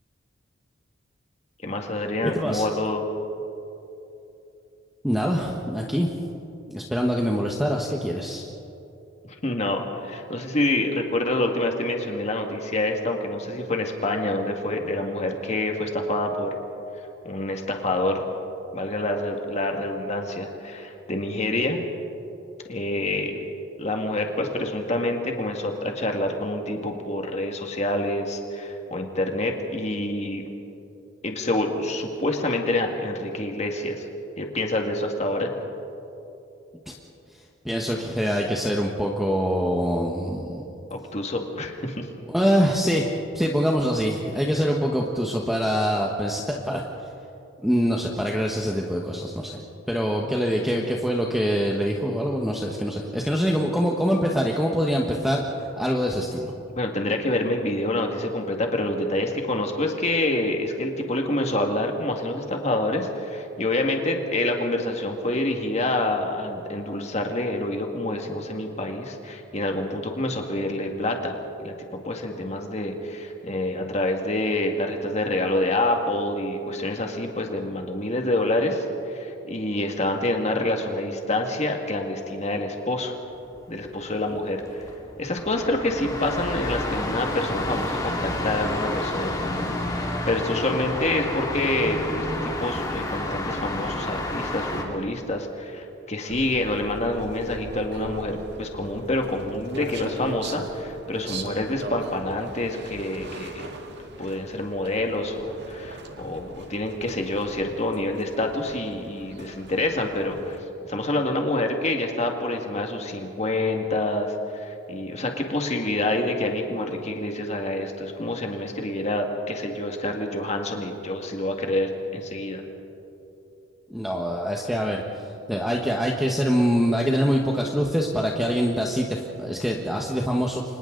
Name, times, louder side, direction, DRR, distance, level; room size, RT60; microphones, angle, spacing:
voice 1, 1.6-3.0 9.2-16.6 17.2-18.2 18.7-21.8 22.7-23.4 23.8-30.4 31.2-34.1 34.4-35.5 40.9-42.1 56.7-71.3 71.6-78.8 79.1-83.1 83.7-84.6 85.2-103.7 104.2-110.6 110.9-122.6, left 1 dB, 35° left, 3 dB, 2.0 m, -27 dB
voice 2, 2.2-2.7 5.0-6.1 6.7-8.4 36.9-37.0 37.6-40.6 42.3-46.8 47.6-49.6 49.9-55.4 55.8-56.5 123.9-125.2 125.5-130.6, equal, ahead, -1 dB, 1.3 m, -24 dB
sound 1, 83.3-94.8, left 1 dB, 20° left, 2.5 m, -30 dB
sound 2, 96.3-110.6, right 2 dB, 60° right, 1.9 m, -40 dB
30.0 x 25.5 x 4.0 m, 2.9 s
head